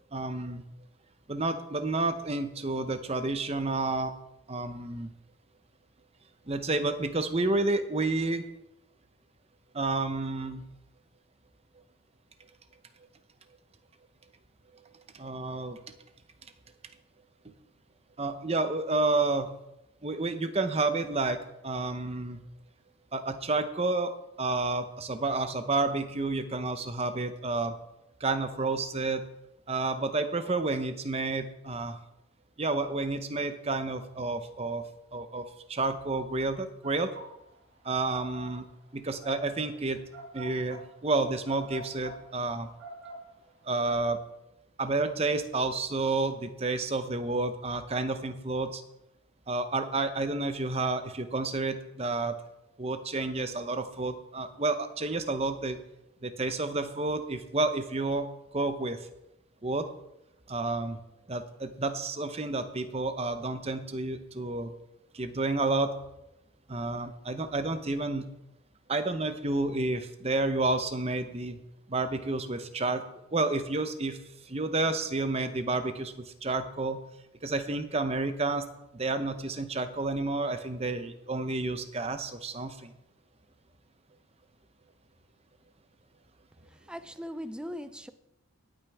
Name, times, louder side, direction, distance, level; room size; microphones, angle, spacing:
voice 1, 0.1-0.6 1.3-4.1 4.5-5.1 6.5-8.4 9.7-10.6 15.1-15.8 18.2-19.5 20.0-22.4 23.1-24.1 24.4-27.8 28.2-29.3 29.7-32.0 32.6-34.8 35.1-37.1 37.8-38.7 38.9-40.0 40.3-42.7 43.6-44.2 44.8-48.8 49.5-52.4 52.8-55.8 56.2-58.3 58.5-59.0 59.6-59.9 60.5-61.0 61.3-64.7 65.1-65.9 66.7-68.3 68.9-71.6 71.9-73.0 73.3-74.2 74.4-77.0 77.4-78.7 78.9-82.9, right 2 dB, 30° right, 0.7 m, -30 dB
sound 1, 36.8-43.9, right 3 dB, 55° right, 4.4 m, -46 dB
voice 2, 86.6-88.1, equal, 5° right, 0.4 m, -40 dB
17.5 x 8.8 x 3.5 m
head